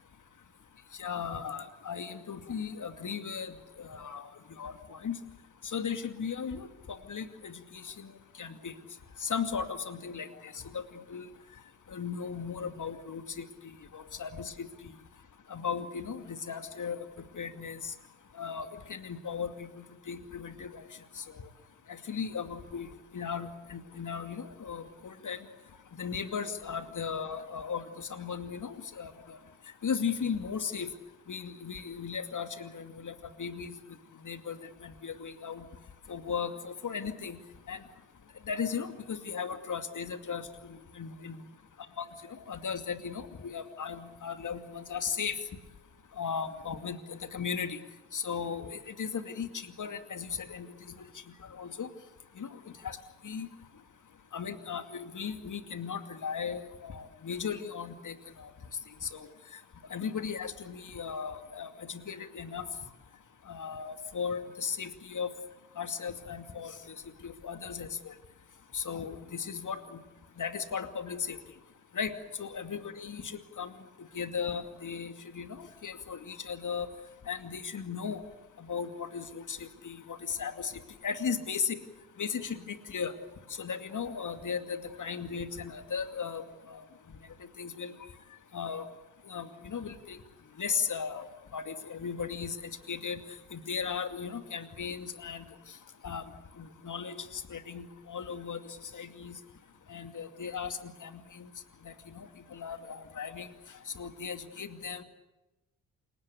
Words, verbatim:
Yeah, I am totally agree with uh, your points. So there should be a you know public education campaigns, some sort of something like this, so that people uh, know more about road safety, about cyber safety, about you know disaster preparedness. Uh, it can empower people to take preventive actions. So actually, our, we, in our in, in our you know uh, whole time, the neighbors are the uh, or the someone you know. s- Uh, because we feel more safe. We, we, we left our children, we left our babies with neighbors, and, and we are going out for work, for, for anything. And that is, you know, because we have a trust. There's a trust in, in amongst, you know, others that, you know, we are, our, our loved ones are safe uh, with the community. So it, it is a very cheaper, and as you said, and it is very cheaper also. You know, it has to be I mean, uh, we we cannot rely uh, majorly on tech and all these things. So everybody has to be uh, uh, educated enough uh, for the safety of ourselves and for the safety of others as well. So this is what that is called public safety, right? So everybody should come together. They should you know care for each other, and they should know about what is road safety, what is cyber safety. At least basic basic should be clear, so that you know uh, there that the crime rates and other uh, uh, negative things will uh, um, you know will take less. Uh, but if everybody is educated, if there are you know campaigns and um, knowledge spreading all over the societies, and uh, there are some campaigns that you know people are uh, driving, so they educate them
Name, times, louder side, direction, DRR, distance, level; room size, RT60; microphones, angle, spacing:
voice 1, 1.0-3.5 3.8-4.3 4.6-5.2 5.6-8.1 8.4-8.7 9.2-10.8 11.1-11.3 11.9-13.4 13.9-14.5 15.5-17.0 17.3-17.9 18.3-19.5 20.1-20.8 21.2-21.3 21.9-22.9 23.1-25.4 26.0-29.4 29.8-30.9 31.3-33.7 34.2-35.6 36.1-37.4 37.7-37.8 38.5-40.5 41.0-41.4 42.0-42.1 42.5-45.4 46.2-47.8 48.1-50.7 51.6-51.9 52.4-52.5 52.8-53.0 53.2-53.5 54.3-58.5 59.0-59.3 59.9-62.6 63.5-65.3 65.8-66.7 67.2-68.1 68.7-70.0 70.4-71.4 71.9-72.1 72.4-73.7 74.1-76.9 77.3-78.2 78.6-80.7 81.0-81.8 82.2-83.1 83.6-86.8 87.6-87.9 88.5-88.8 89.3-90.2 90.6-91.3 91.5-92.6 92.9-93.2 93.5-95.4 96.0-96.2 96.6-98.6 98.9-99.4 99.9-101.5 101.9-103.5 104.0-105.0, left 6 dB, 40° left, 9 dB, 2.4 m, -36 dB
28.5 x 18.0 x 8.4 m, 1.0 s
figure-of-eight pair, 40°, 47 cm